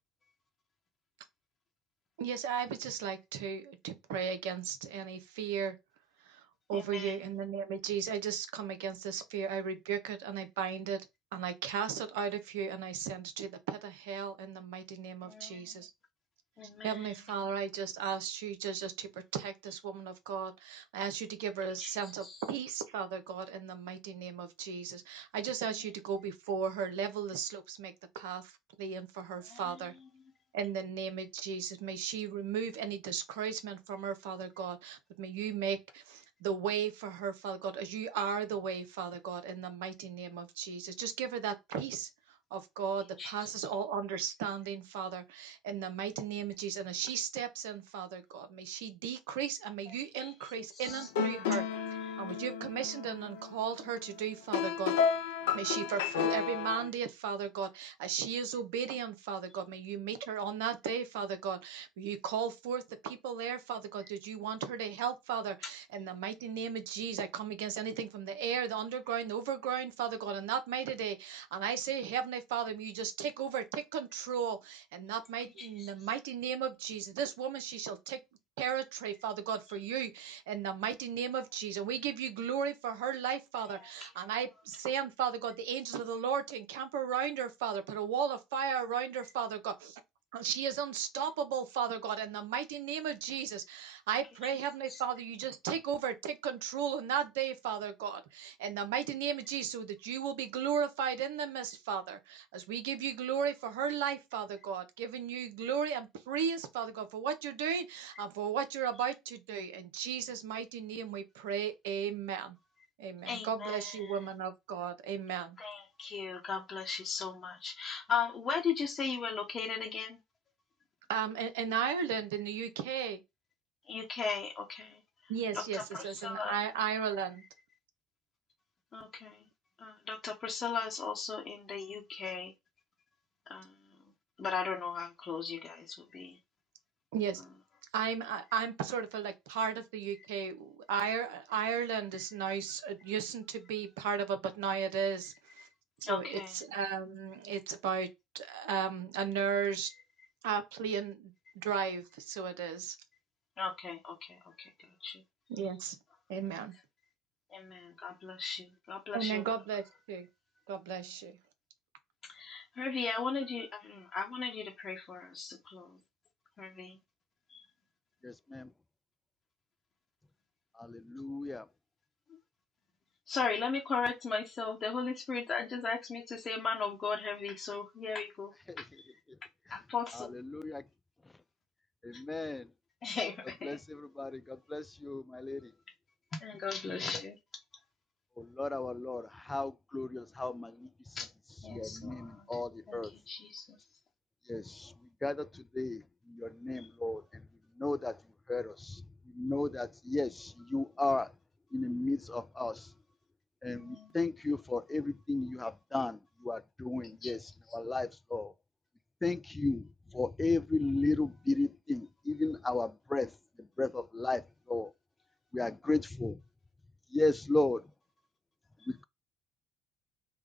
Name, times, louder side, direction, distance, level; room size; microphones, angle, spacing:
voice 1, 2.2-5.8 6.3-6.4 6.7-11.1 11.3-15.9 16.8-28.5 28.8-29.9 30.5-42.1 42.5-51.6 52.2-54.9 55.5-78.2 78.6-90.0 90.3-112.6 113.0-115.6 121.1-123.2 125.3-127.4 137.1-137.4 137.9-145.7 146.0-148.1 148.3-149.9 150.4-153.0 155.5-156.0 156.3-156.7 159.1-160.3 160.7-161.4, right 7 dB, 75° right, 0.5 m, -35 dB
voice 2, 6.7-7.2 15.2-15.8 16.6-17.2 21.8-22.4 25.7-25.8 29.5-29.8 43.2-43.5 50.2-50.3 50.7-51.1 51.7-52.2 75.6-75.9 84.0-84.1 94.4-94.5 94.9-95.0 113.3-114.2 115.6-120.2 123.9-126.6 128.9-129.5 129.8-132.5 133.5-133.8 134.4-136.4 145.6-145.7 146.0-146.6 153.6-155.2 157.5-159.4 162.2-166.0 166.6-167.0 167.5-167.7 173.3-179.1 179.7-180.4 182.1-182.2 183.0-183.8 186.3-187.4 191.1-191.3 191.6-192.6 192.9-193.8 196.8-196.9 203.6-204.2 207.2-207.4 207.7-207.8, left 5 dB, 40° left, 0.8 m, -38 dB
sound 1, 50.8-56.9, left 7 dB, 80° left, 0.5 m, -33 dB
voice 3, 168.2-168.7 170.8-171.6 178.7-178.8 180.2-180.8 182.0-182.7 183.6-185.7 188.4-190.9 191.7-193.1 194.5-194.9 195.2-196.0 196.3-197.4 197.8-198.2 198.5-199.0 199.3-201.3 201.7-202.9 203.6-207.4 207.7-208.5 209.2-209.9 210.1-213.3 213.8-214.4 214.7-214.9 215.5-216.4 217.1-217.8 218.9-219.0, left 2 dB, 15° left, 0.3 m, -34 dB
3.2 x 2.1 x 3.5 m
hypercardioid pair, 60°, 0 cm